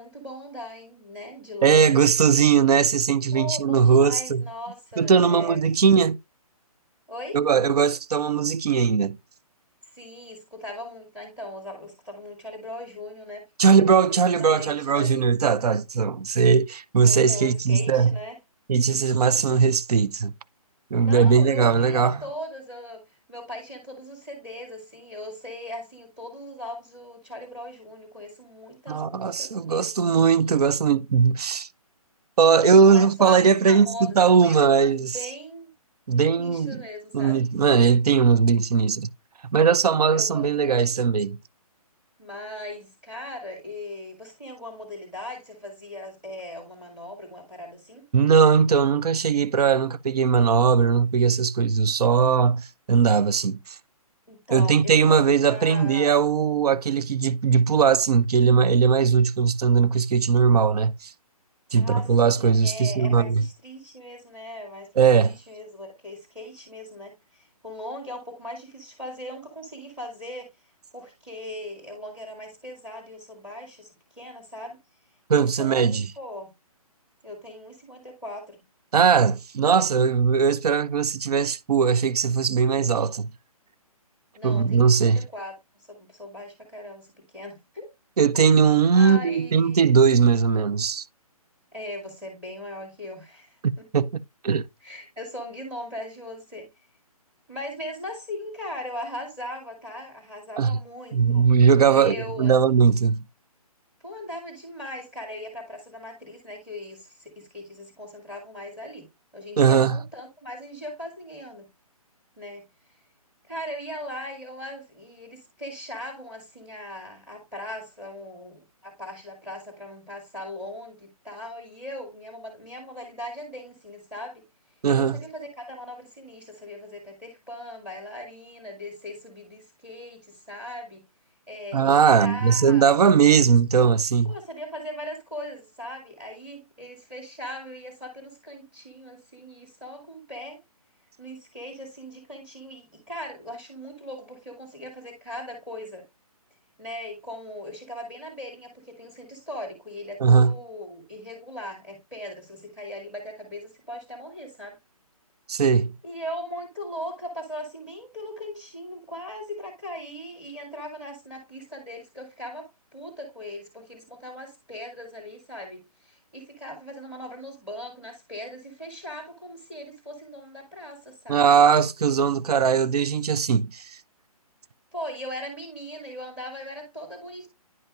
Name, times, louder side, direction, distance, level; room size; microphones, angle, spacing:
voice 1, 0.0-1.9 3.3-5.6 7.1-7.4 9.8-13.9 14.4-15.1 17.0-18.4 21.0-30.1 32.6-35.7 36.3-37.4 40.0-40.9 42.2-48.0 54.3-56.3 61.8-70.5 70.9-74.8 75.3-76.5 77.2-78.6 84.4-87.9 88.9-89.8 91.7-93.9 94.8-96.7 97.5-101.4 101.9-102.6 104.0-109.1 109.3-111.7 112.4-112.6 113.5-124.4 124.9-131.0 131.5-133.0 134.2-140.6 141.2-146.0 146.8-154.8 156.0-171.5 174.9-177.5, left 1 dB, 5° right, 2.2 m, -39 dB
voice 2, 1.6-4.4 5.0-6.2 7.3-9.2 13.6-18.1 18.7-20.3 20.9-22.2 28.9-31.7 32.4-35.2 36.1-36.8 37.1-39.1 39.5-41.4 48.1-53.8 54.5-61.1 61.7-63.4 65.0-65.4 75.3-76.1 78.9-83.3 84.4-85.2 88.2-91.0 93.6-94.7 100.6-100.8 101.1-103.2 109.6-110.0 124.8-125.2 131.7-134.3 150.2-150.5 155.5-155.9 171.3-174.0, right 6 dB, 85° right, 0.5 m, -19 dB
10.5 x 5.3 x 2.4 m
hypercardioid pair, 165°, 19 cm